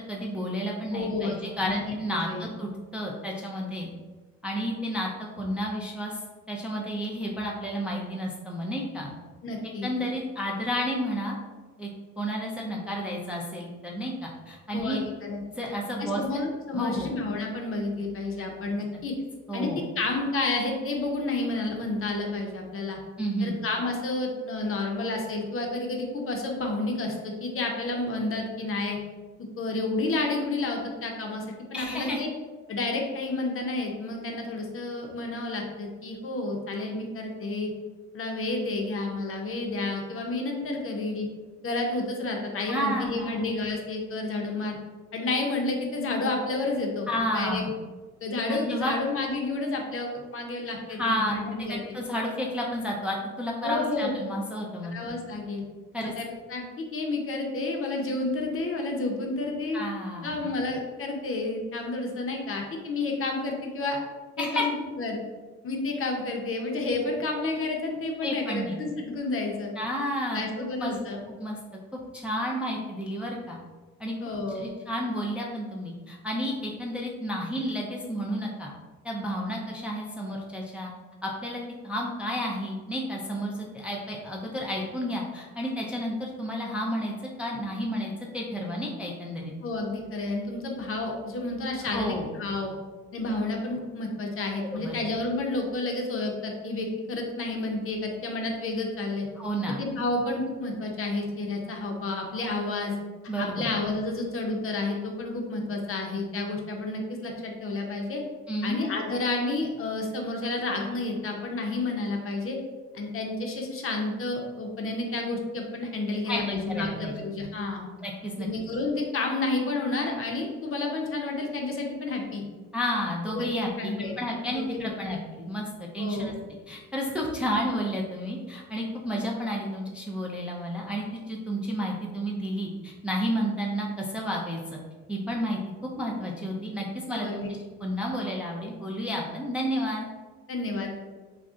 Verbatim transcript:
कधी बोलायला पण नाही हो, पाहिजे. कारण ते नातं नक्की. तुटतं त्याच्यामध्ये आणि ते नातं पुन्हा विश्वास त्याच्यामध्ये येईल हे पण आपल्याला माहिती नसतं मग नाही का? नक्कीच. एकंदरीत आदराने म्हणा, एक कोणाला जर नकार द्यायचा असेल तर नाही का? हो, आणि अगदी खरं आहे. जर असं बॉसने समोर हो, समोरची हो. भावना पण बघितली पाहिजे आपण नक्की. नक्कीच. आणि ते हो. काम काय आहे ते बघून नाही म्हणायला म्हणता आलं पाहिजे आपल्याला. हं, जर हं. काम असं अ, नॉर्मल असेल किंवा कधी-कधी खूप असं भावनिक असतं, की ते आपल्याला म्हणतात, की "नाही, तू कर." एवढी लाडीगोडी लावतात त्या कामासाठी. पण आपल्याला ते डायरेक्ट नाही म्हणता नाही येत. मग त्यांना थोडंसं म्हणावं लागतं, की "हो, चालेल मी करते. थोडा वेळ दे घ्या मला, वेळ द्या किंवा मी नंतर करील." घरात होतच राहतात. आई म्हणते, "हे हां. भांडी घास, हे कर, झाडू मार." आणि नाही म्हटलं, की ते झाडू आपल्यावरच येतो डायरेक्ट. हां. मग झाडू तेव्हा झाडू मागे घेऊनच आपल्या मागे लागते ती हां, भांडी कधी-कधी तो झाडू फेकला पण जातो. आता तुला हो, करावंच हो. लागेल मग असं होतं मग ते. करावंच लागेल. मग खरंच. त्यापेक्षा ठीक आहे मी करते. मला जेवून तर दे, मला झोपून तर दे. हां. हां, मला करते. थांब थोडंसं नाही का, ठीक आहे मी हे काम करते किंवा हे काम तू कर. मी ते काम करते. म्हणजे हे पण काम नाही करायचं आणि ते पण ते नाही पण करायचं. नाही. तिथून सटकून जायचं. हां, असं खूप पण मस्त, होतं. खूप मस्त. खूप छान माहिती दिली बरं का आणि खूप छ हो. छान बोलल्या पण तुम्ही आणि एकंदरीत नाही लगेच म्हणू नका. त्या भावना कशा आहेत समोरच्याच्या, आपल्याला ते काम काय आहे, नाही का, समोरचं ते ऐक अगोदर ऐकून घ्या आणि त्याच्यानंतर तुम्हाला हां म्हणायचं का नाही म्हणायचं ते ठरवा, नाही का एकंदरीत. हो, अगदी खरं आहे. तुमचा भाव जो म्हणतो ना शारीरिक हो, भाव आणि भावना पण खूप महत्त्वाच्या आहेत. म्हणजे बरोबर आहे. त्याच्यावरून पण लोकं लगेच ओळखतात, की व्यक्ती खरंच नाही म्हणते का तिच्या मनात वेगळंच चाललंय. हो तर ना, ते भाव पण खूप महत्त्वाचे आहेत. चेहऱ्याचा हावभाव, आपले आवाज, आपल्या बरोबर. आवाजाचा जो चढ-उतार आहे तो पण खूप महत्त्वाचा आहे. त्या गोष्टी आपण नक्कीच लक्षात ठेवल्या पाहिजे आणि हं, आदराने अ, समोरच्याला राग न येता आपण नाही म्हणायला पाहिजे आणि त्यांच्याशी असं शांतपणाने त्या गोष्टी आपण हँडल केल्या हँडल पाहिजे, करायला वागलं पाहिजे. पाहिजे. हां. नक्कीच, नक्कीच. जेणेकरून ते काम नाही पण होणार आणि तुम्हाला पण छान वाटेल, त्यांच्यासाठी पण हॅपी. हां, दोघंही दोघंही हॅपी. इकडे पण हॅपी आणि दोघी तिकडे पण पण हॅपी. हॅपी. मस्त हो. टेन्शनच नाही. खरंच खूप छान बोलल्या तुम्ही आणि खूप मजा पण आली तुमच्याशी बोलायला मला आणि ती जी तुमची माहिती तुम्ही दिली, नाही म्हणताना कसं वागायचं, ही पण माहिती खूप महत्त्वाची होती. नक्कीच मला हो, अगदी. तुमच्याशी पुन्हा बोलायला आवडेल. बोलूया आपण. धन्यवाद. धन्यवाद.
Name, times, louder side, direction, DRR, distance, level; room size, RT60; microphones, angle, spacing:
voice 1, 0.0-3.9 4.4-6.1 6.5-9.1 9.8-11.4 11.8-11.9 12.2-15.0 15.5-16.2 16.7-17.1 18.9-19.0 19.5-19.8 23.2-23.6 31.7-32.2 42.7-43.4 47.1-47.7 48.5-48.9 50.9-55.0 55.9-56.1 59.7-60.5 64.4-64.7 68.2-68.8 69.8-70.4 70.8-70.9 71.4-71.6 71.9-73.6 74.0-74.1 74.5-78.7 79.0-80.9 81.2-87.1 87.4-89.5 91.8-92.3 94.6-95.0 99.4-99.8 103.3-103.7 108.5-108.8 116.3-117.2 118.0-118.5 122.7-126.3 126.7-134.8 135.1-135.6 136.0-137.4 137.8-140.1, equal, 5° right, -2 dB, 0.4 m, -31 dB
voice 2, 0.9-2.4 9.4-9.9 14.7-15.4 16.0-19.1 19.5-19.7 20.0-23.0 23.4-29.0 29.6-32.3 32.7-37.7 38.1-41.3 41.6-44.8 45.1-47.1 47.3-47.6 48.2-51.8 53.6-54.2 54.8-55.6 56.0-59.8 60.2-64.0 64.4-65.2 65.6-69.7 70.3-71.2 74.2-74.7 89.6-92.7 93.1-99.3 99.7-102.9 103.4-108.2 108.6-112.6 112.9-117.9 118.4-122.4 123.3-124.2 124.5-125.2 126.0-126.3 137.1-137.5 140.5-140.9, left 2 dB, 45° left, 1 dB, 0.6 m, -30 dB
2.4 x 2.1 x 3.6 m, 1.3 s
cardioid pair, 90°, 30 cm